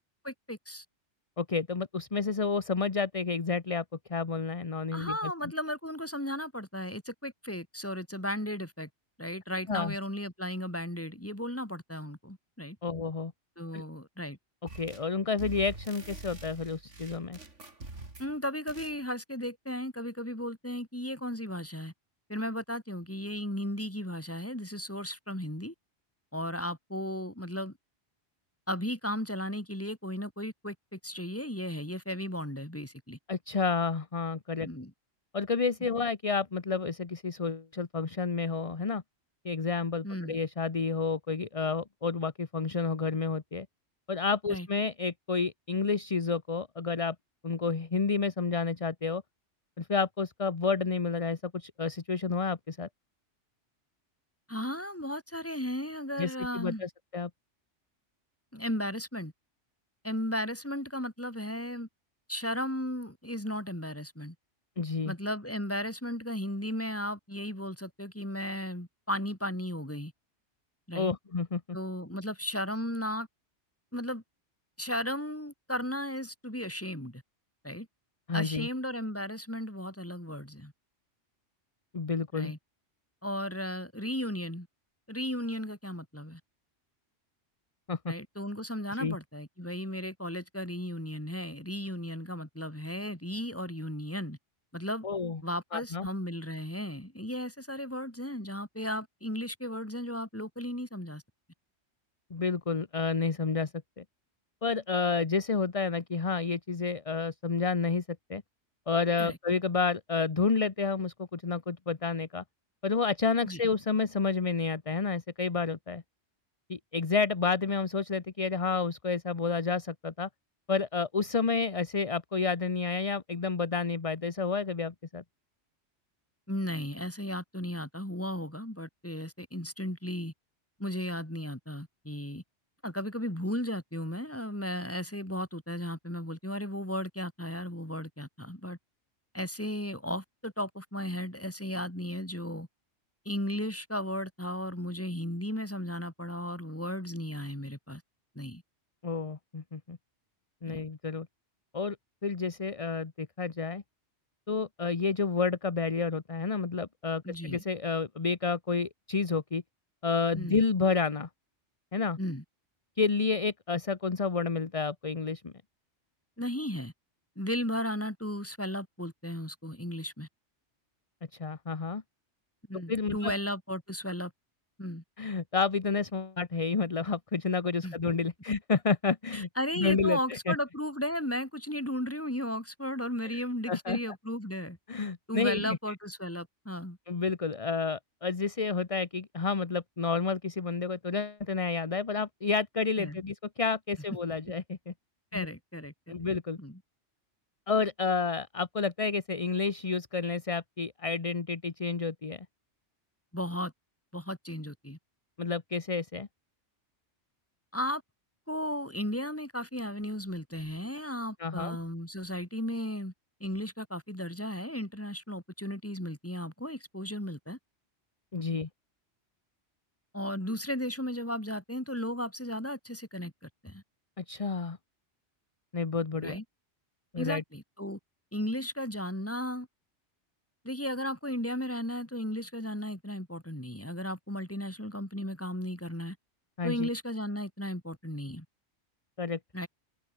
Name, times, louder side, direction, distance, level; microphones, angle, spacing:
voice 1, 0.2-0.8 4.9-8.9 9.2-12.8 13.6-14.4 18.2-21.9 22.3-25.7 26.3-27.7 28.7-33.2 34.6-34.9 40.0-40.4 44.5-44.7 54.5-56.8 58.5-59.3 60.0-61.9 62.3-64.3 65.0-70.1 70.9-71.1 71.7-73.3 73.9-74.2 74.8-77.2 77.6-77.9 78.3-80.7 82.3-82.6 83.2-84.7 85.1-86.4 88.1-94.4 94.7-95.0 95.4-101.2 109.2-109.4 113.4-113.6 126.5-130.3 130.8-132.4 132.8-138.8 139.3-142.7 143.2-148.0 148.3-148.6 150.7-150.8 157.2-157.6 160.3-160.6 162.2-162.4 166.4-166.9 167.4-170.3 172.7-174.3 174.8-175.0 177.8-178.0 179.3-184.8 185.3-187.0 193.0-193.3 195.3-196.1 196.6-196.8 203.3-203.7 204.1-205.0 207.7-208.0 208.5-213.1 213.4-217.6 220.1-223.3 223.6-223.8 226.2-226.4 227.2-228.0 228.3-229.7 230.6-236.2 236.6-238.4 239.5-239.7, equal, 10° left, 4.7 m, -35 dB
voice 2, 1.4-3.8 4.1-5.2 9.7-9.9 12.8-13.3 13.7-13.8 14.7-17.4 33.3-34.7 35.3-39.0 39.4-43.7 44.1-47.1 47.4-49.2 49.8-52.9 56.2-57.3 64.8-65.1 70.9-71.6 78.3-78.7 81.9-82.5 87.9-88.1 88.9-89.2 95.0-95.4 95.7-96.1 102.3-103.7 104.0-104.1 104.6-108.0 108.3-108.4 108.9-112.4 112.8-116.0 116.7-120.3 120.7-125.2 149.0-150.0 150.6-151.3 151.7-152.0 152.2-153.8 154.5-159.6 160.0-161.3 161.9-162.2 163.0-165.5 171.4-172.0 172.9-173.3 175.2-179.5 179.8-180.6 183.7-184.0 184.9-185.8 187.1-194.9 195.3-195.5 196.1-196.6 197.7-202.4 205.4-206.3 211.4-211.8 218.3-218.7 224.2-224.8 225.7-226.4 227.1-227.4 236.6-236.9 239.2-239.4, left 4 dB, 30° left, 1.0 m, -30 dB
sound 1, 14.7-15.1 15.4-18.3 18.7-19.0, right 2 dB, 90° right, 4.3 m, -44 dB
omnidirectional pair, 1.2 m